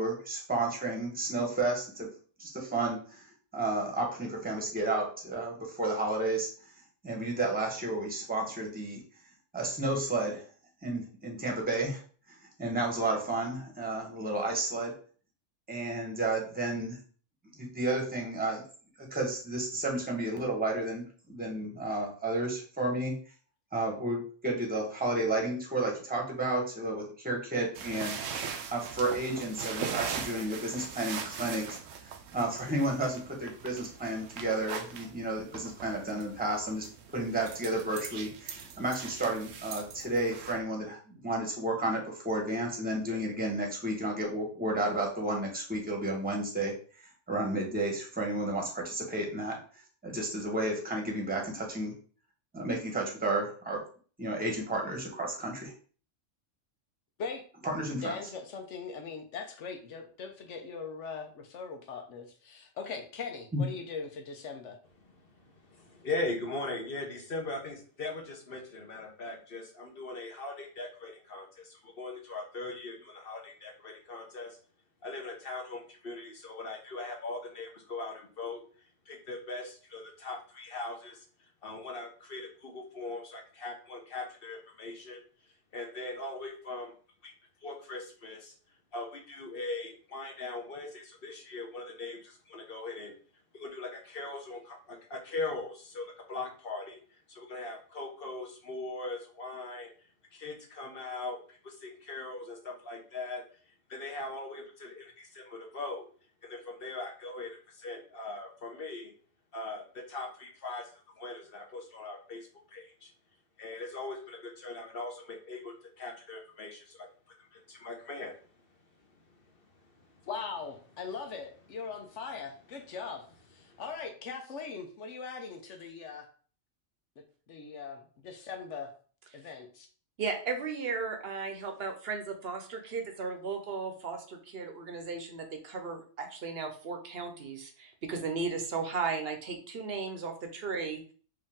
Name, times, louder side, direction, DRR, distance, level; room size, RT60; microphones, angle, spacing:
voice 1, 0.0-2.1 2.4-3.2 3.5-6.5 7.0-9.0 9.5-10.4 10.8-12.0 12.3-14.9 15.7-17.0 17.5-18.6 19.0-23.1 23.7-31.8 32.0-36.9 37.1-46.7 47.0-49.6 50.0-51.9 52.5-53.8 54.2-55.7 57.6-58.1 63.5-63.6, right 2 dB, 10° right, 0 dB, 1.0 m, -32 dB
sound 1, 27.7-40.6, right 6 dB, 85° right, 1.0 m, -41 dB
voice 2, 58.0-64.8 120.3-123.2 123.5-126.3 127.5-128.9 129.3-129.9, left 5 dB, 70° left, 4 dB, 1.1 m, -40 dB
voice 3, 65.0-74.6 75.0-78.6 79.1-85.2 85.7-86.9 87.2-87.3 87.6-88.5 88.9-93.1 93.5-99.9 100.3-103.4 103.9-106.0 106.4-109.1 109.5-113.1 113.6-117.1 117.5-118.4 119.3-119.4 120.0-120.3 123.7-123.8, left 2 dB, 50° left, 1 dB, 1.1 m, -40 dB
voice 4, 130.2-141.0, right 4 dB, 60° right, 5 dB, 0.9 m, -35 dB
4.8 x 2.7 x 3.6 m, 0.42 s
omnidirectional pair, 1.3 m